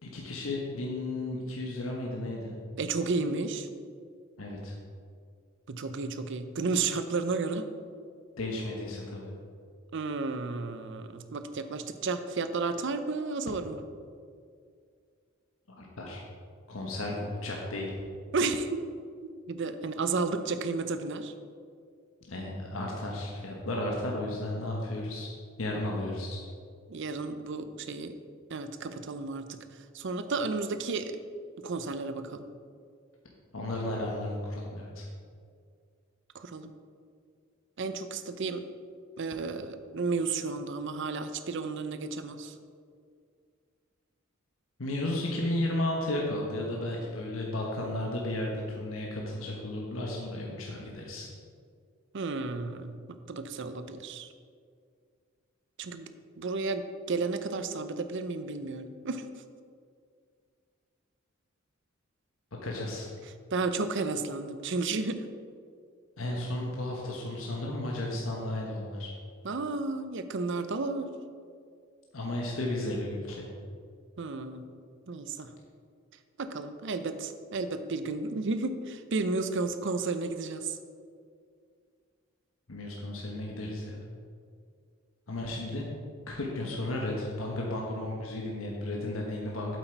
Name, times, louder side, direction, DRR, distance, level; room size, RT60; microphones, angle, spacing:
voice 1, 0.0-2.5 4.4-4.7 8.4-9.3 15.8-16.2 16.7-18.0 22.3-25.3 25.6-26.4 33.5-35.1 44.8-51.3 62.6-63.1 66.2-69.1 72.1-73.4 82.7-84.0 85.3-85.8 86.3-89.8, left 1 dB, 80° left, -1 dB, 1.2 m, -34 dB
voice 2, 2.8-3.7 5.7-7.6 9.9-13.8 18.3-18.8 19.5-21.3 26.9-28.1 28.5-29.6 29.9-31.1 31.6-32.4 36.3-36.7 37.8-38.6 39.2-42.5 52.1-54.3 55.8-56.1 56.4-59.2 63.5-65.2 69.4-71.1 74.2-74.6 75.1-75.5 76.4-80.8, right 3 dB, 60° right, 10 dB, 0.6 m, -32 dB
8.2 x 7.8 x 4.6 m, 2.2 s
head